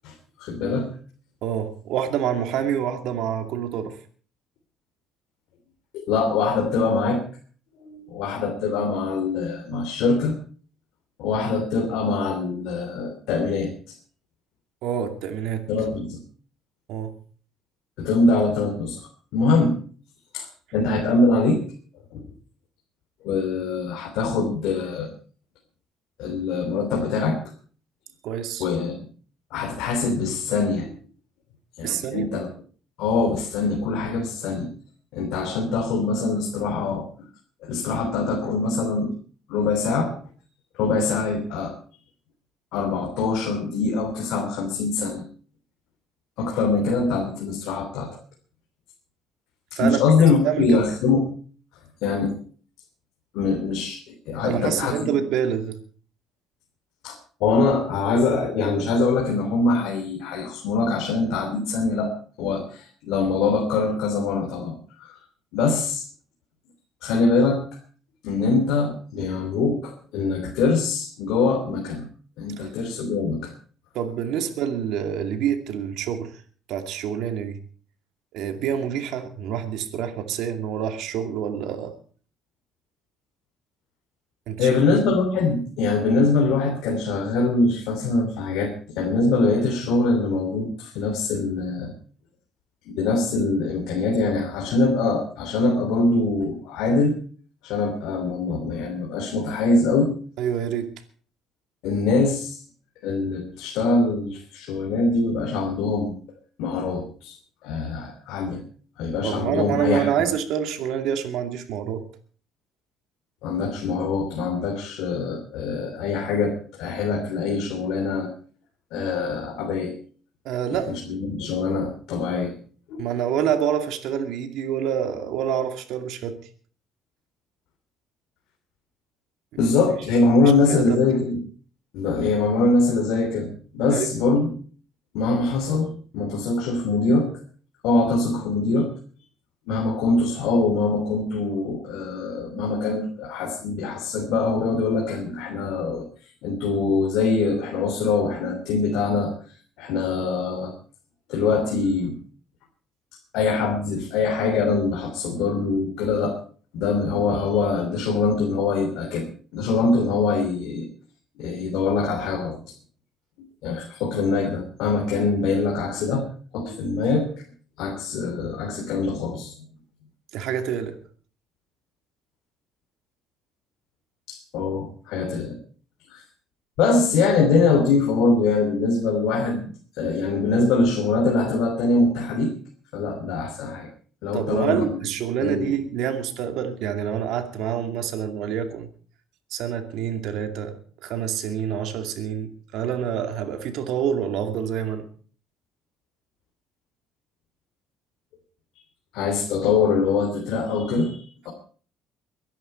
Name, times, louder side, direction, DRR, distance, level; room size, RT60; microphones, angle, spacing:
voice 1, 0.0-0.9 5.9-7.2 7.8-10.4 11.2-13.9 15.7-16.2 18.0-19.8 20.3-20.5 20.7-21.6 22.1-22.3 23.2-25.1 26.2-27.4 28.6-29.1 29.5-31.0 31.8-32.5 33.0-34.7 35.1-37.0 37.6-39.1 39.5-40.1 40.7-41.7 42.7-45.3 46.4-48.1 49.7-51.3 52.0-52.3 53.3-55.2 57.0-65.2 65.5-66.0 67.0-67.6 68.2-72.1 72.4-73.5 84.6-91.9 92.9-97.2 97.6-100.2 101.8-102.6 103.0-106.2 106.6-107.3 107.6-108.6 109.0-110.2 113.4-118.3 118.9-120.0 120.9-122.6 122.9-123.1 129.6-131.4 131.9-134.5 135.1-137.3 137.8-138.9 139.7-146.1 146.4-149.3 149.8-150.7 151.3-152.2 153.3-156.4 156.7-160.9 161.4-162.6 163.6-167.3 167.8-169.5 174.3-175.6 176.1-176.2 176.8-179.6 179.9-182.5 182.9-183.9 184.2-185.0 185.4-185.7 199.1-201.5, left 3 dB, 85° left, 1 dB, 3.1 m, -23 dB
voice 2, 1.4-4.0 14.8-15.7 16.9-17.1 28.2-28.7 31.8-32.3 49.8-50.8 54.4-55.8 72.6-72.7 73.9-76.3 76.7-77.6 78.3-81.9 84.5-84.8 100.4-100.9 109.2-112.1 120.4-120.9 123.0-126.4 130.7-131.0 133.9-134.2 170.3-171.0 184.3-188.9 189.5-195.1, right 9 dB, 80° right, 6 dB, 2.4 m, -27 dB
23.0 x 10.5 x 4.5 m, 0.42 s
cardioid pair, 125°, 0 cm